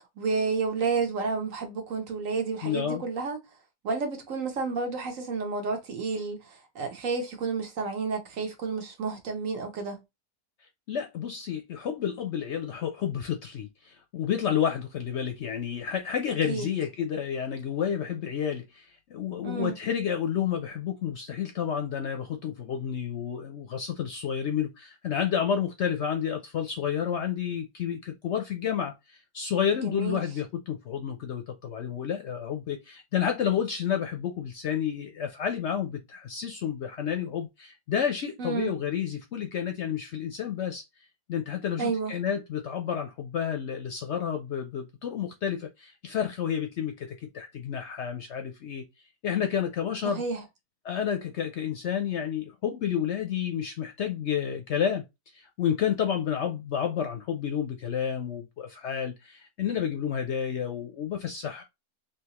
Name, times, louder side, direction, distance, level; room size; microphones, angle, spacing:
voice 1, 0.0-3.4 3.8-6.4 6.7-10.0 16.5-16.7 19.4-19.7 29.8-30.2 38.4-38.7 41.8-42.1 50.0-50.4, right 4 dB, 60° right, 1.2 m, -30 dB
voice 2, 2.6-3.0 10.9-40.8 41.3-48.9 49.2-50.2 50.8-55.0 55.3-61.6, left 8 dB, 65° left, 0.7 m, -30 dB
3.5 x 2.7 x 2.9 m
omnidirectional pair, 1.6 m